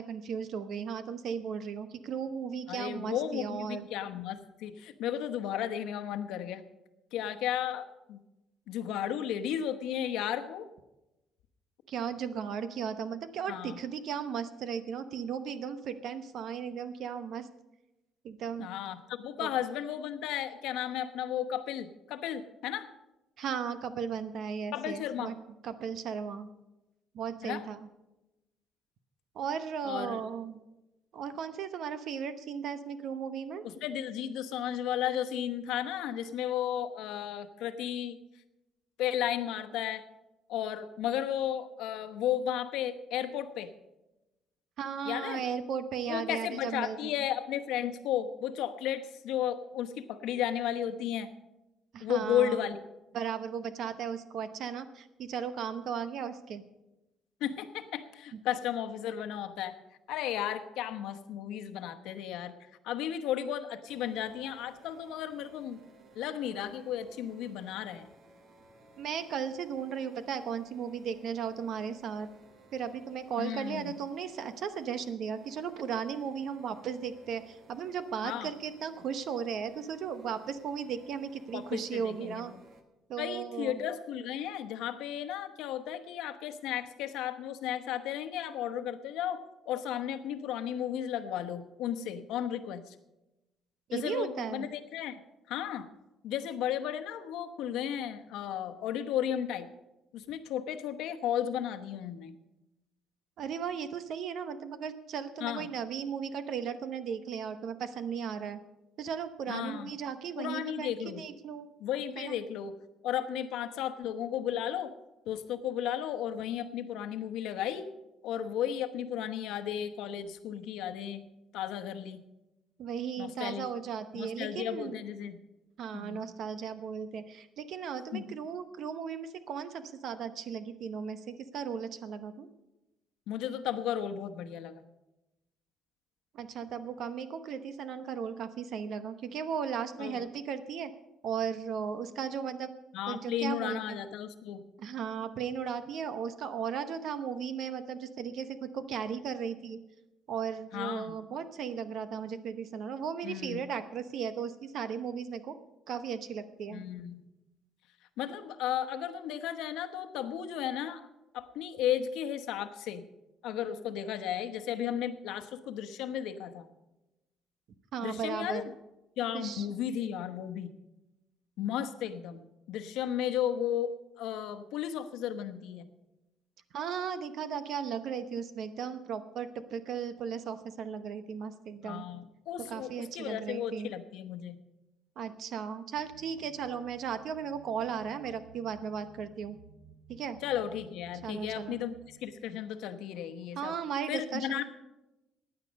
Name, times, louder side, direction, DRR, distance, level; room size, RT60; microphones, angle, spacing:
voice 1, 0.0-3.9 11.9-17.5 18.2-18.7 19.4-19.5 23.4-25.3 25.6-26.5 27.1-27.9 29.3-30.6 31.1-33.6 44.8-47.0 51.9-52.6 53.1-56.6 69.0-72.3 72.7-82.5 83.1-83.8 93.9-94.7 103.4-108.6 109.0-111.7 112.2-112.4 122.8-125.0 125.8-132.5 136.3-140.9 141.2-142.7 143.1-144.0 144.8-149.8 150.3-155.5 155.9-156.8 167.9-168.7 169.3-169.7 176.7-182.0 182.7-183.9 185.2-189.6 190.1-190.4 191.2-191.8 193.6-194.6, right 7 dB, 55° right, 11 dB, 0.9 m, -36 dB
voice 2, 2.7-6.6 7.1-8.2 8.7-10.7 13.5-13.8 18.6-22.9 24.7-25.3 27.4-27.6 29.8-30.2 33.6-38.2 39.0-40.0 40.5-43.7 45.0-45.4 46.1-51.3 52.0-52.8 57.4-59.7 60.1-62.5 62.8-65.8 66.1-68.1 73.4-73.9 78.2-78.5 81.5-82.4 83.2-92.9 93.9-95.2 95.5-95.9 96.2-99.7 100.1-102.3 105.4-105.7 109.5-109.9 110.4-111.2 111.8-112.7 113.0-114.9 115.3-117.9 118.2-121.3 121.5-122.2 123.2-123.7 124.1-125.4 125.9-126.2 128.1-128.3 133.3-134.8 140.0-140.2 142.9-144.6 150.7-151.2 153.2-153.7 156.7-157.2 158.2-161.1 161.3-163.0 163.4-166.6 168.0-168.7 169.2-170.7 171.6-172.4 172.7-173.9 174.2-175.8 181.8-184.5 190.4-193.7 194.1-194.6, left 10 dB, 90° left, 7 dB, 1.0 m, -34 dB
sound 1, 63.9-82.8, right 2 dB, 40° right, 1.5 m, -59 dB
sound 2, 185.9-192.2, right 7 dB, 85° right, 3.7 m, -56 dB
15.5 x 9.9 x 5.3 m, 0.98 s
cardioid pair, 170°, 0 cm